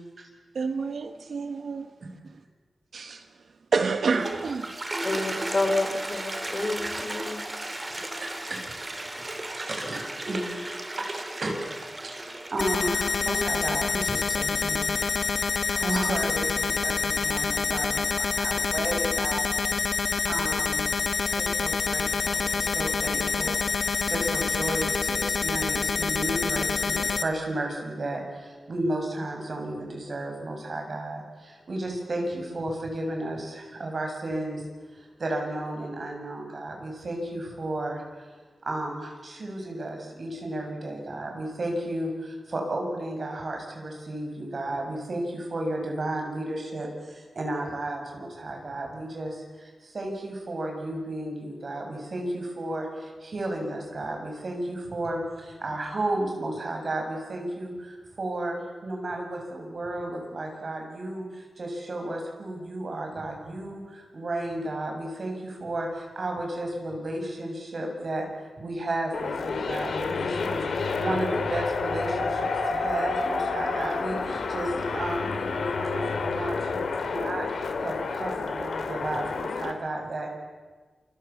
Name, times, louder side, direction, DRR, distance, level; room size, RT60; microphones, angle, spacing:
voice 1, 0.5-1.9 2.9-3.2 3.7-4.7 5.0-5.3, right 5 dB, 75° right, 8 dB, 1.2 m, -28 dB
Toilet flush, 3.8-14.2, right 1 dB, 25° right, 3.2 m, -36 dB
voice 2, 5.0-7.4 7.9-8.1 9.1-9.2, left 2 dB, 35° left, 6 dB, 4.2 m, -29 dB
voice 3, 7.9-8.6 9.6-11.6 12.0-15.0 15.4-20.8 21.3-38.4 38.6-68.3 68.6-80.3, right 1 dB, 55° right, 2 dB, 7.1 m, -33 dB
sound 1, 12.6-27.2, left 5 dB, 70° left, 1.4 m, -27 dB
sound 2, 69.1-79.7, left 4 dB, 85° left, 2.6 m, -29 dB
28.0 x 25.5 x 7.1 m, 1.4 s
wide cardioid pair, 85°, 0 cm